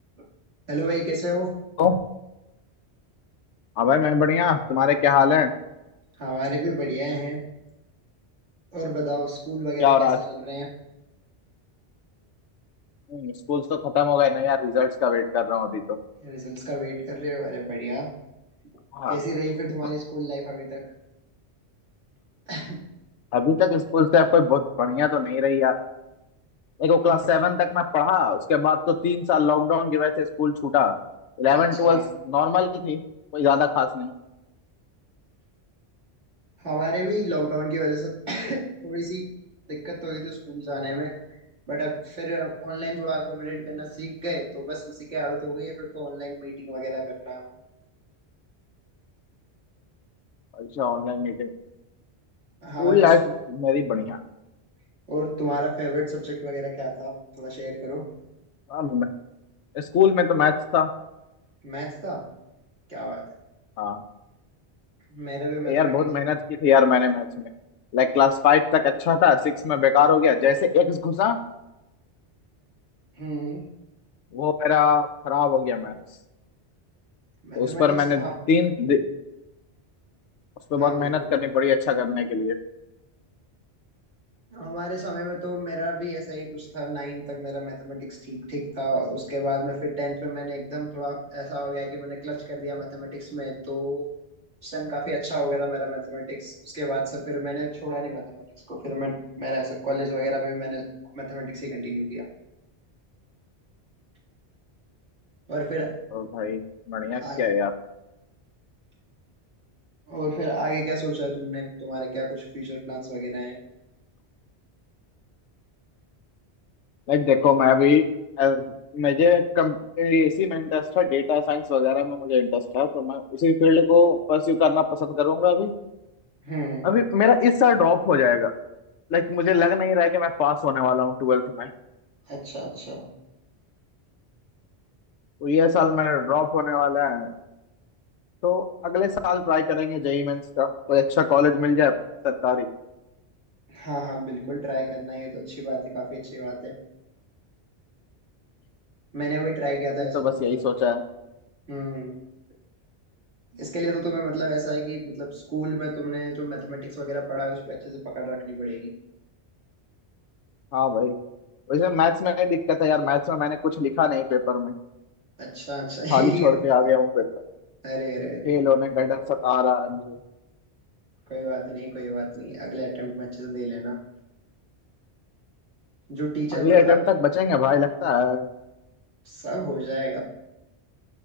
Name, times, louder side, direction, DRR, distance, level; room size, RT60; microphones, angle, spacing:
voice 1, 0.7-1.5 6.2-7.4 8.7-10.7 16.2-18.1 19.1-20.8 22.5-22.8 27.0-27.1 31.5-32.0 36.6-39.3 39.7-41.1 41.7-47.4 52.6-53.1 55.1-58.1 61.6-62.2 62.9-63.2 65.1-66.0 73.1-73.7 77.4-78.3 80.8-81.3 84.5-94.1 94.6-100.9 101.1-102.3 105.5-106.0 107.2-107.4 110.1-113.6 126.4-126.9 129.4-129.5 132.3-133.1 143.7-146.7 149.1-150.6 151.7-152.2 153.5-158.9 165.4-166.5 167.8-168.6 171.3-174.0 176.1-176.9 179.3-180.2, right 1 dB, 80° right, -5 dB, 2.2 m, -30 dB
voice 2, 3.8-5.5 9.8-10.2 13.1-16.0 18.9-19.2 23.3-25.8 26.8-30.9 31.4-33.0 33.3-34.1 50.6-51.5 52.8-53.2 53.5-54.2 58.7-59.1 59.7-60.9 63.8-64.0 65.6-67.5 67.9-71.4 74.3-75.9 77.6-79.0 80.7-82.6 106.1-106.6 106.9-107.7 117.1-118.1 118.4-125.7 126.8-128.5 129.1-131.7 135.4-137.3 138.4-141.9 142.2-142.7 150.1-151.0 160.7-161.2 161.7-164.7 166.1-167.3 168.4-170.2 176.5-178.5, left 6 dB, 90° left, 9 dB, 1.0 m, -21 dB
11.5 x 6.3 x 2.3 m, 0.94 s
omnidirectional pair, 1.1 m